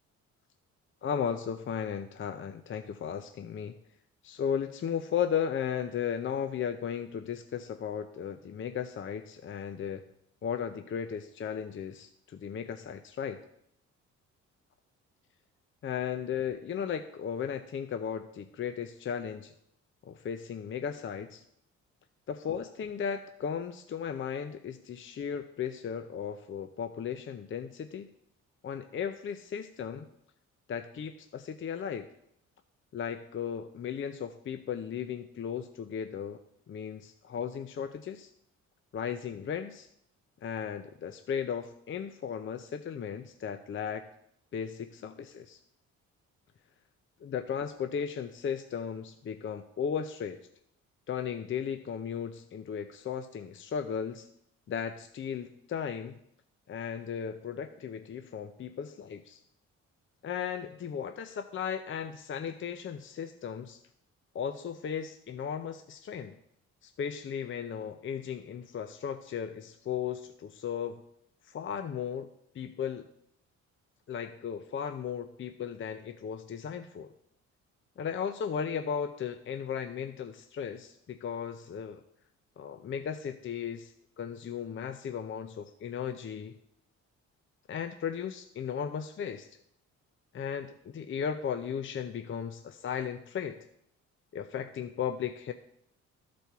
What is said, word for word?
I'm also fine and, th- and thank you for asking me. So let's move further and uh, now we are going to discuss about uh, the mega sites and uh, what are the greatest challenges to the mega sites, right? And uh, you know, like uh, when I think about the greatest challenge of facing mega sites, the first thing that comes to my mind is the sheer pressure of uh, population density on every system that keeps a city alive. Like uh, millions of people living close together means housing shortages, rising rents, and the spread of informal settlements that lack basic services. The transportation systems become overstretched, turning daily commutes into exhausting struggles that steal time and uh, productivity from people's lives. And the water supply and sanitation systems also face enormous strain, especially when uh, aging infrastructure is forced to serve far more people, like uh, far more people than it was designed for. And I also worry about uh, environmental stress because uh, uh, megacities consume massive amounts of energy and produce enormous waste. And the air pollution becomes a silent threat, affecting public health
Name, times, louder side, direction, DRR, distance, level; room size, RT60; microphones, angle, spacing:
voice 1, 1.0-3.7 4.2-10.0 10.4-13.4 15.8-19.5 20.1-21.4 22.3-28.1 28.6-30.1 30.7-32.1 32.9-36.4 36.7-38.3 38.9-39.9 40.4-44.0 44.5-45.6 47.2-50.4 51.1-54.3 54.7-56.2 56.7-59.4 60.2-63.8 64.3-66.3 66.8-71.0 71.5-72.3 72.5-73.1 74.1-77.1 78.0-82.0 82.6-83.9 84.2-86.5 87.7-89.5 90.3-93.6 94.3-95.5, left 7 dB, 40° left, 8 dB, 0.6 m, -35 dB
13.0 x 4.3 x 4.6 m, 0.73 s
cardioid pair, 90°, 30 cm